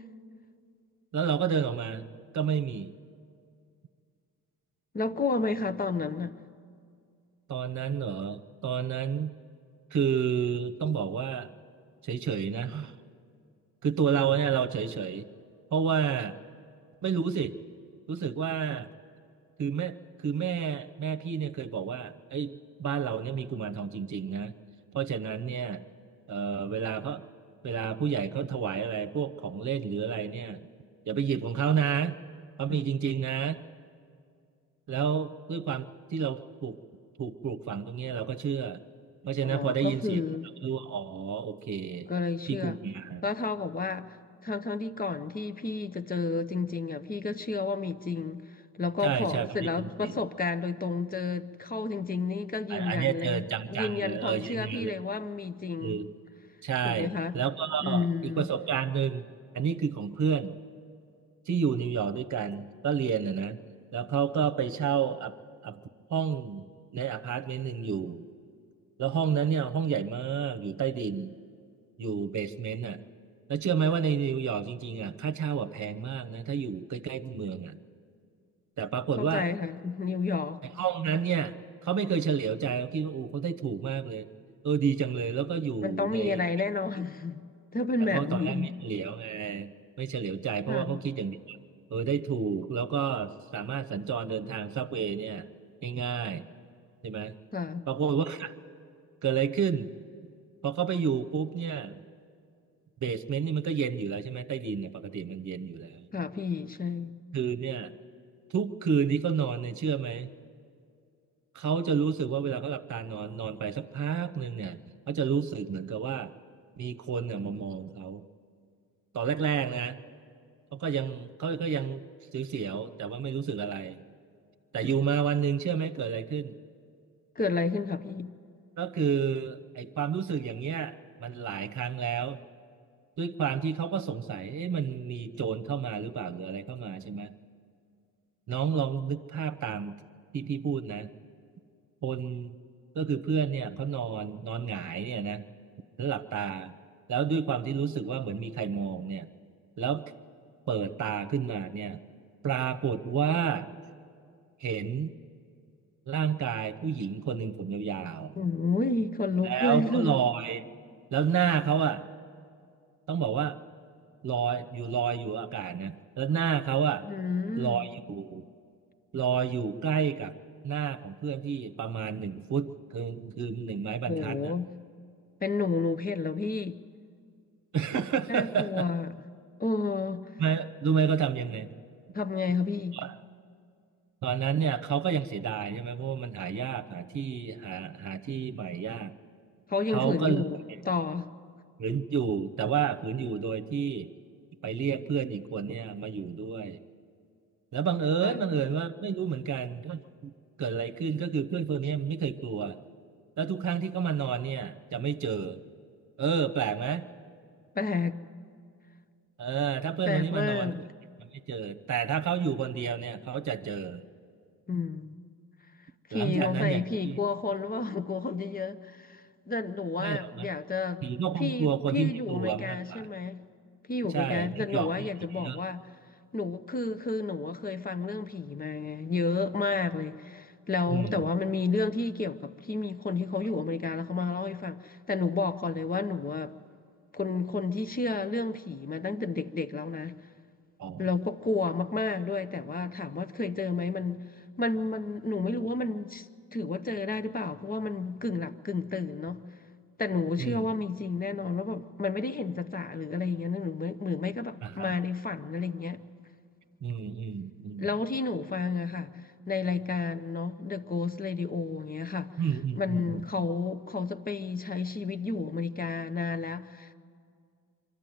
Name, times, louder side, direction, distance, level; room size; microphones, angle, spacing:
voice 1, 1.1-2.0 2.3-2.9 7.5-9.3 9.9-11.5 12.0-12.9 13.8-15.2 15.7-16.4 17.0-17.5 18.1-18.9 19.6-19.9 20.2-24.5 24.9-25.8 26.3-27.2 27.6-30.7 31.0-32.2 32.6-33.6 34.9-36.8 37.2-38.8 39.2-40.2 40.6-42.1 42.5-43.2 49.0-50.2 52.7-54.9 55.8-56.1 56.6-57.1 57.3-59.3 59.5-60.5 61.5-63.6 63.9-65.3 65.6-65.8 66.1-68.3 69.0-71.3 72.0-73.0 73.5-77.8 78.8-79.4 80.6-81.6 81.8-84.3 84.6-86.4 88.1-89.7 90.0-91.6 91.9-95.5 95.8-96.5 97.0-97.3 97.9-98.5 99.2-99.9 100.6-102.0 103.0-106.1 107.3-107.9 108.5-110.3 111.5-114.8 115.1-116.3 116.8-118.3 119.1-120.0 120.7-122.0 122.3-124.0 124.7-126.6 128.8-132.4 133.2-137.3 138.5-139.9 140.3-141.1 142.0-142.5 142.9-145.5 146.0-146.7 147.1-149.3 149.8-150.0 150.7-152.0 152.4-153.7 154.6-155.1 156.1-158.3 159.4-160.6 161.1-162.1 163.1-163.6 164.2-167.1 167.6-168.4 169.1-170.3 170.6-174.5 177.7-178.9 180.4-181.7 182.9-183.1 184.2-189.1 189.9-190.4 191.8-194.1 194.6-196.8 197.7-200.3 200.6-202.8 203.4-205.6 206.2-207.0 209.4-210.7 211.5-214.0 216.1-217.2 220.0-220.5 221.0-223.1 224.1-225.1 225.3-225.6 230.9-231.2 240.8-241.1 250.4-250.7 254.6-254.9 256.8-257.9 262.4-263.4, right 7 dB, 45° right, 1.0 m, -30 dB
voice 2, 4.9-6.4 39.4-40.5 42.1-42.8 43.2-44.1 44.4-56.0 56.8-57.4 57.8-58.5 79.2-80.6 85.8-87.4 87.7-88.7 90.7-91.0 97.5-97.8 106.1-107.1 127.4-128.3 158.4-160.2 167.0-167.8 174.1-174.7 175.4-176.8 178.3-179.1 179.6-180.3 182.1-183.0 189.7-190.6 190.8-191.3 198.2-198.4 207.7-208.2 210.1-210.8 214.7-215.2 216.1-221.1 221.4-223.4 223.9-225.9 226.3-236.5 237.1-240.2 241.0-244.2 244.6-246.3 246.5-249.4 250.0-256.0 257.8-259.1 259.5-262.3 262.8-266.9, left 4 dB, 20° left, 0.8 m, -31 dB
24.0 x 13.5 x 9.2 m
supercardioid pair, 60°, 40 cm